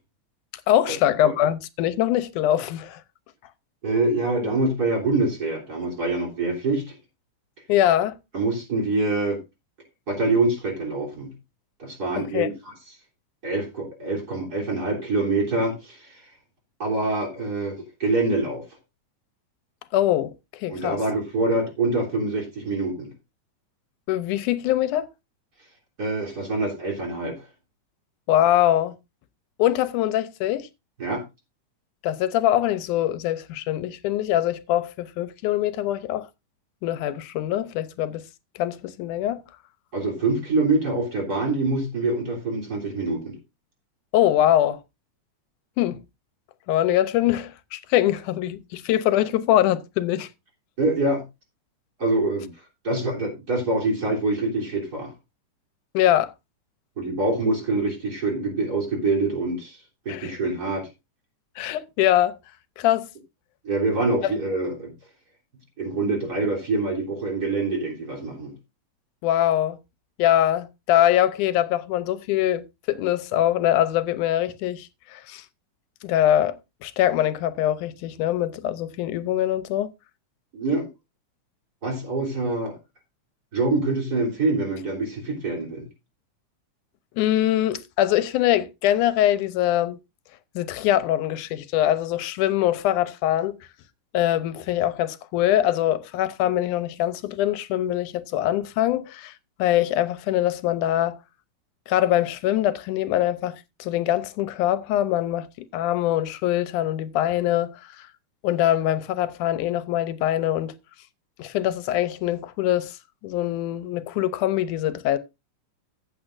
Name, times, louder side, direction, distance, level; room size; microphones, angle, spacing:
voice 1, 0.7-3.0 7.7-8.2 12.2-12.5 19.9-21.0 24.1-25.1 28.3-28.9 29.6-30.7 32.0-36.3 36.8-38.2 38.6-39.4 44.1-44.8 45.8-46.0 46.7-50.3 55.9-56.3 60.1-60.4 61.6-62.4 62.8-63.1 64.2-64.3 69.2-69.8 70.2-75.4 76.0-76.6 76.8-79.9 87.2-90.0 90.6-93.6 94.1-99.3 99.6-101.2 101.9-105.5 105.7-108.1 108.4-110.8 111.4-113.0 113.2-115.2, left 12 dB, 85° left, 2.2 m, -23 dB
voice 2, 3.8-7.0 8.3-9.4 10.1-11.3 11.8-12.5 13.4-16.2 16.8-17.7 18.0-18.6 20.7-23.1 26.0-27.4 31.0-31.2 39.9-43.4 50.8-51.2 52.0-52.5 52.8-55.1 57.0-59.8 60.1-60.9 63.6-64.9 65.8-68.5 80.5-80.9 81.8-82.8 83.5-85.9, right 2 dB, 30° right, 3.7 m, -25 dB
15.0 x 8.5 x 2.6 m
omnidirectional pair, 3.5 m